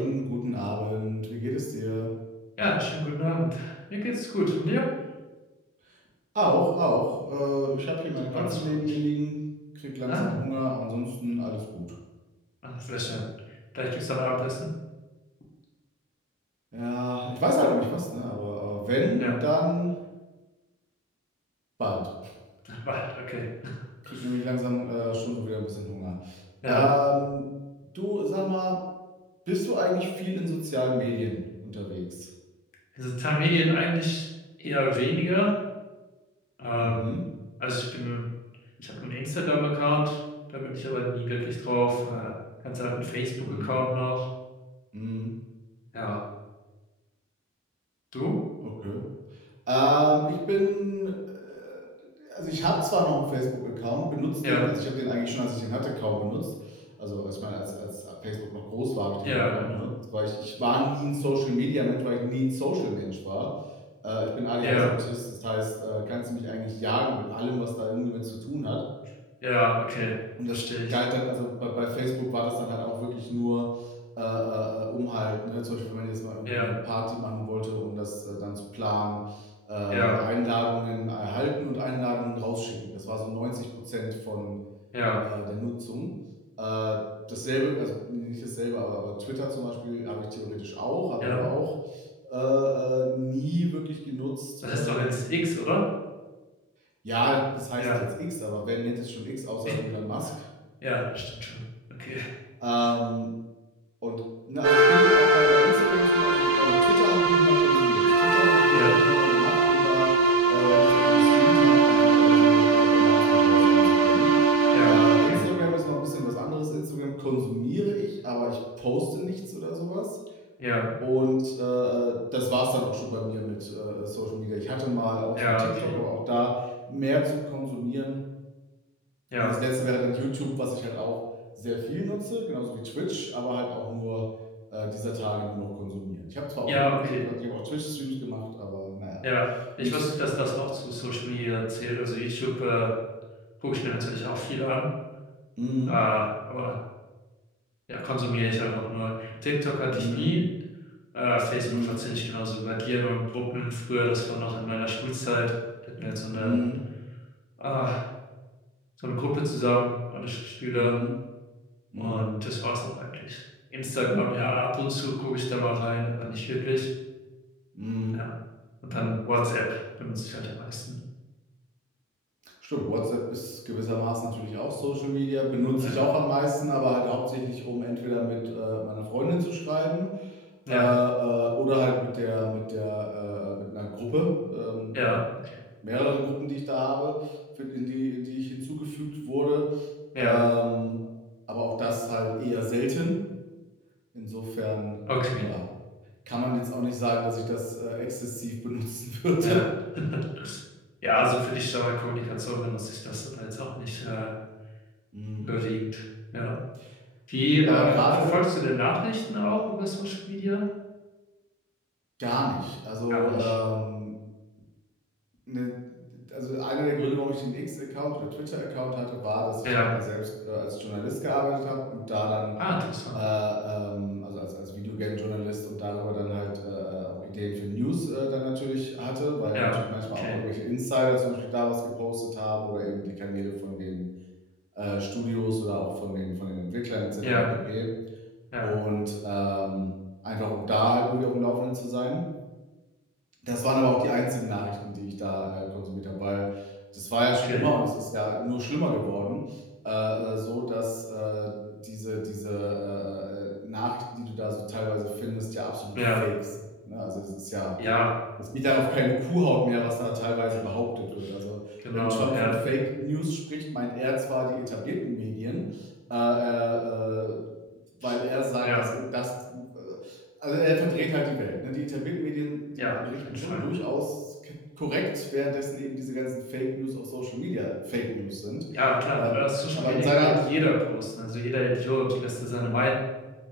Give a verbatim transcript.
Guten Abend, wie geht es dir? Ja, schönen guten Abend. Mir geht's gut und dir? Auch, auch. Äh, ich habe hier meine Super, das Katze freut neben mir mich. liegen, kriege langsam Ah, Hunger, ansonsten alles gut. ah, sehr schön. Gleich gibt's dann Abendessen? Ja, ich weiß halt noch nicht was, ne, aber, äh, wenn, Ja, dann bald. bald, okay. Kriege nämlich langsam, äh, schon so wieder ein bisschen Hunger. Ja. Ähm, du, sag mal, bist du eigentlich viel in sozialen Medien unterwegs? In sozialen Medien eigentlich eher weniger. Mhm. Ähm, also ich bin ich habe 'n Instagram-Account, da bin ich aber nie wirklich drauf. Äh, ganz halt 'n Mhm. Facebook-Account noch. Mhm. Ja. Du? Okay. Ähm, ich bin äh, also, ich habe zwar noch 'n Facebook-Account, benutze den Ja, also, ich habe den eigentlich schon, als ich ihn hatte, kaum benutzt. Also, ich meine, als als Facebook noch groß war, habe ich den eigentlich ja, kaum genau. benutzt, weil ich ich war nie 'n Social-Media-Mensch, weil ich nie 'n Social-Mensch war. Äh, ich bin A D H Ja, S-Autist, das heißt, äh, kannst du mich eigentlich jagen mit allem, was da irgendwie mit zu tun hat. ja, okay, Und das verstehe ich. galt dann also, bei bei Facebook war das dann halt auch wirklich nur, äh, äh, äh, um halt, ne, zum Beispiel, wenn man jetzt mal irgendwie Ja, 'ne Party machen wollte, um das, äh, dann zu planen, äh, ja, Einladungen erhalten und Einladungen rausschicken. Das war so neunzig von, ja, äh, der Nutzung. Äh, dasselbe also, ne, nicht dasselbe, aber aber Twitter zum Beispiel habe ich theoretisch auch, habe ich aber ja. auch, äh, äh, nie wirklich genutzt. Das ist doch Ähm jetzt X, oder? ja, das heißt Ja. jetzt X, aber wer nennt es schon X außer Elon Musk? Ja, stimmt schon. Okay. Ähm Und, ne, also ich bin auch bei bei Instagram zum Beispiel also Twitter habe ich nie mal konsumiert. Twitter habe ich Ja, wirklich immer mal gemacht, um da, äh, wenn ich irgendwie gestreamt habe, einfach, äh, so so Nachrichten rauszugeben. ja, Äh, okay. Instagram ist noch 'n bisschen was anderes. Instagram konsumiere ich, aber ich poste nichts oder so was. Ja, Und, äh, äh, das war's dann auch schon bei mir mit, äh, Social Media. Ich hatte mal auch so ja, TikTok, okay. aber auch da mehr zum Konsumieren. Und das Ja, Letzte wäre dann YouTube, was ich halt auch sehr viel nutze, genauso wie Twitch, aber halt auch nur, äh, dieser Tage nur noch konsumieren. Ich habe zwar auch ja, also, wie okay. gesagt, ich habe auch Twitch-Streams gemacht, aber na ja. Ja. Ich Und wusste nicht, dass das auch zu Social Media zählt. Also, YouTube, äh, gucke ich mir natürlich auch viel an, äh, mhm, aber ja, konsumiere ich halt auch nur. TikTok hatte ich mhm, nie, äh, Facebook mhm, tatsächlich genauso bei dir nur in Gruppen früher, das war noch in meiner Schulzeit. Da hatten wir jetzt so 'ne mhm, ah, so 'ne Gruppe zusammen, alle Sch Schüler. mhm, mhm, Und das war's auch eigentlich. Instagram, ja, ab und zu gucke ich da mal rein, aber nicht wirklich. mhm. Ja. Und dann WhatsApp benutze ich halt am meisten. Stimmt, WhatsApp ist gewissermaßen natürlich auch Social Media, benutze ich Ja, auch am meisten, aber halt hauptsächlich, um entweder mit, äh, meiner Freundin zu schreiben, äh, ja, äh, oder halt mit der mit der äh, mit 'ner Gruppe, ähm, ja, okay. mehreren Gruppen, die ich da habe, für in die in die ich hinzugefügt wurde. Ja, Ähm, aber auch das halt eher selten. Insofern, okay. ja, kann man jetzt auch nicht sagen, dass ich das, äh, exzessiv benutzen würde. Ja. Ja, also für die schnelle Kommunikation benutze ich das aber jetzt auch nicht, äh, Mhm. überwiegend, ja. Wie, Aber äh, grade verfolgst du denn Nachrichten auch über Social Media? gar nicht. Gar Also, nicht. ähm, ne also einer der Gründe, warum ich den X-Account oder Twitter-Account hatte, war, dass ich halt Ja. mal selbst, äh, als Journalist gearbeitet habe und da dann, Ah, interessant. äh, ähm also als als Videogame-Journalist und darüber dann halt, äh, äh, auch Ideen für News, äh, dann natürlich hatte, weil Ja, natürlich manchmal auch okay. irgendwelche Insider zum Beispiel da was gepostet haben oder eben die Kanäle von den, äh, Studios oder auch von den von den Entwicklern et cetera Ja, pp. ja, Und, ähm, einfach um da halt irgendwie aufm Laufenden zu sein. Das waren aber auch die einzigen Nachrichten, die ich da, äh, konsumiert habe, weil das war ja schon okay. immer und es ist ja nur schlimmer geworden, äh, äh, so, dass, äh, diese diese, äh, äh, Nachrichten, die du da so teilweise findest, ja absolut Ja, fake sind, ne? Also, es ist ja ja, es geht ja auf keine Kuhhaut mehr, was da teilweise behauptet wird. Also, wenn genau, Trump von ja, Fake News spricht, meint er zwar die etablierten Medien, äh, äh, äh, weil er sagt, dass ja. das äh, also, er verdreht halt die Welt, ne? Die etablierten Medien, die Ja, auf berichten jeden schon Fall. durchaus k korrekt, währenddessen eben diese ganzen Fake News auf Social Media Fake News sind. Ja, klar, Äh, aber Social aber in Media kann seiner jeder posten. Also, jeder Idiot lässt da seine Meinung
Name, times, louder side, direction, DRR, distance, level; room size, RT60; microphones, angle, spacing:
voice 1, 0.0-2.1 6.3-9.4 9.8-11.9 16.7-19.9 21.8-22.3 24.0-26.4 26.7-27.4 27.9-28.8 29.5-32.3 36.8-37.2 43.4-43.7 44.9-45.3 48.8-49.0 49.7-51.8 52.2-63.5 64.0-68.8 70.4-70.6 70.9-84.5 85.2-86.1 86.6-87.0 87.3-95.2 97.0-97.8 98.2-100.3 102.1-102.2 102.6-103.3 104.0-104.2 104.5-114.5 114.8-120.1 121.0-125.5 125.8-128.2 129.4-131.2 131.6-134.2 134.7-139.2 139.8-140.1 145.6-146.0 149.9-150.3 151.7-152.0 156.3-156.8 160.8-161.1 161.9-162.2 167.8-168.2 172.6-180.4 180.7-185.0 185.8-189.9 190.2-191.0 191.5-193.2 194.1-195.0 195.4-195.6 196.3-199.6 205.1-205.5 207.7-208.3 212.2-214.1 215.5-215.7 216.1-222.5 223.1-234.1 234.8-237.4 237.7-237.9 238.6-239.9 240.2-242.2 243.4-249.6 249.8-251.5 251.8-256.3 256.9-257.7 258.5-261.6 261.9-267.4 268.0-274.2 274.4-278.6 279.2-279.3 279.7-280.4, equal, 40° right, -1 dB, 0.5 m, -29 dB
voice 2, 2.6-4.9 8.3-8.6 8.9-9.0 10.1-10.4 12.6-13.2 13.7-14.6 19.2-19.3 22.6-23.8 24.1-24.3 26.6-26.8 32.9-34.3 34.6-35.5 36.6-37.1 37.6-38.2 38.8-40.2 40.5-42.3 42.6-43.3 43.6-44.3 45.9-46.2 48.1-48.4 54.4-54.7 59.2-59.9 64.6-64.9 69.4-70.2 70.5-71.0 76.5-76.7 79.9-80.2 84.9-85.2 91.2-91.4 94.6-95.9 97.8-98.0 99.7-99.8 100.8-101.6 102.0-102.3 108.7-109.0 114.7-115.4 120.6-120.9 125.4-125.9 129.3-129.6 136.7-137.3 139.2-139.5 139.8-142.9 143.6-144.9 145.9-146.8 147.9-150.4 151.1-155.5 155.8-156.6 157.6-158.1 159.0-160.9 162.0-163.4 163.7-166.9 168.1-168.3 168.8-170.9 175.8-176.0 180.7-180.9 184.9-185.2 190.1-190.4 195.1-195.4 199.4-199.6 200.1-200.6 201.0-204.3 205.4-206.1 206.3-206.6 207.3-208.0 208.3-210.7 213.1-213.5 219.6-219.9 222.6-223.2 229.5-229.8 230.2-230.4 237.2-237.5 238.5-238.7 247.5-247.6 256.0-256.2 257.8-258.1 261.8-262.5 268.0-268.1 268.6-268.8 272.8-273.6 278.7-282.9, left 1 dB, 40° left, -1 dB, 0.6 m, -28 dB
sound 1, 104.6-116.4, right 3 dB, 85° right, 0.4 m, -20 dB
3.5 x 2.1 x 2.5 m, 1.1 s
head